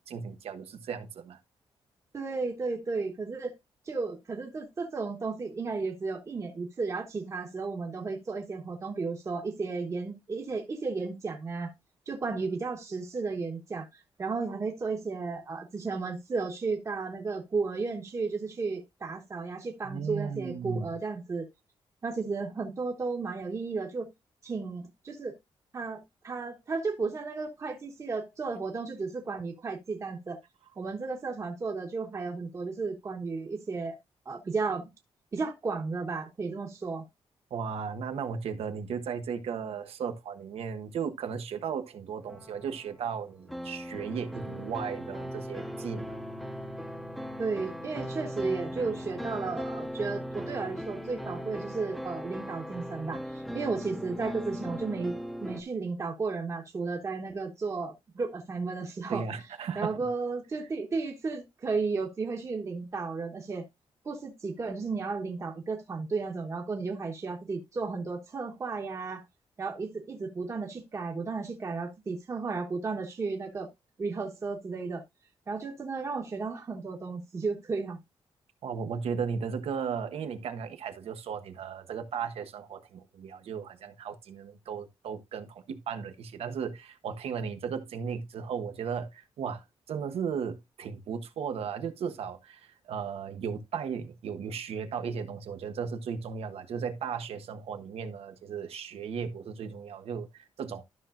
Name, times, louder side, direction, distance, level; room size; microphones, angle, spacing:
voice 1, 0.0-1.4 19.8-20.9 37.5-46.2 59.1-60.0 78.6-100.8, right 6 dB, 85° right, 1.3 m, -36 dB
voice 2, 2.1-3.5 3.8-11.7 12.1-21.5 22.0-24.1 24.4-25.3 25.7-30.4 30.8-34.0 34.2-34.9 35.3-37.0 47.4-55.1 55.4-59.3 59.7-63.6 64.0-69.2 69.6-73.7 74.0-75.0 75.5-78.0, right 4 dB, 30° right, 1.2 m, -34 dB
sound 1, 42.2-55.6, equal, ahead, 0.9 m, -38 dB
13.0 x 5.8 x 2.5 m
wide cardioid pair, 170°, 10 cm